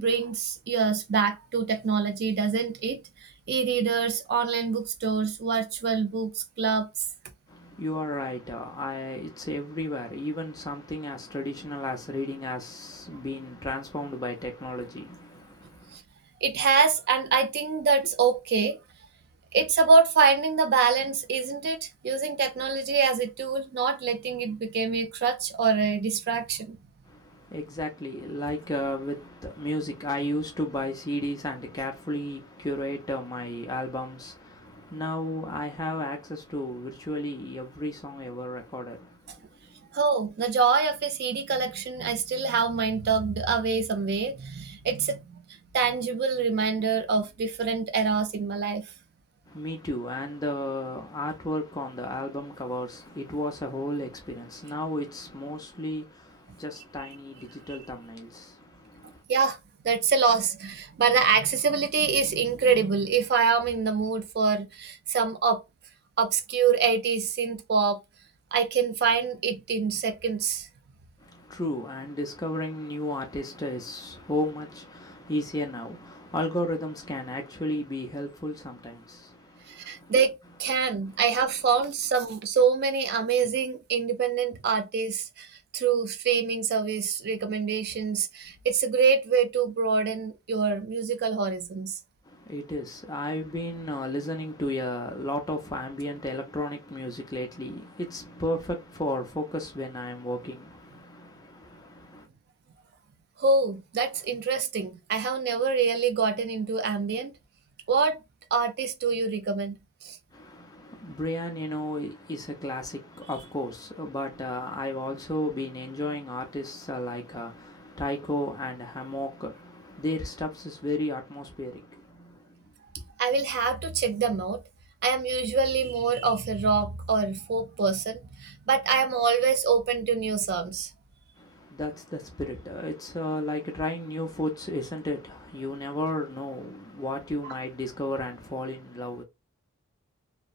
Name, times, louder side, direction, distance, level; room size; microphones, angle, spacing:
voice 1, 0.0-6.9 15.9-16.0 16.4-18.8 19.5-26.8 39.9-45.4 45.7-48.8 59.3-59.6 59.8-65.6 66.2-68.0 68.5-70.7 79.7-80.3 80.6-85.5 85.7-92.0 103.4-107.3 107.9-108.2 108.5-109.7 110.0-110.2 123.2-124.6 125.0-130.9 137.4-137.5, right 5 dB, 45° right, 0.3 m, -25 dB
voice 2, 7.5-16.0 27.1-39.7 49.5-59.2 71.2-80.1 92.3-102.3 110.3-122.6 131.4-139.2, left 1 dB, 15° left, 0.5 m, -33 dB
2.7 x 2.0 x 2.3 m
head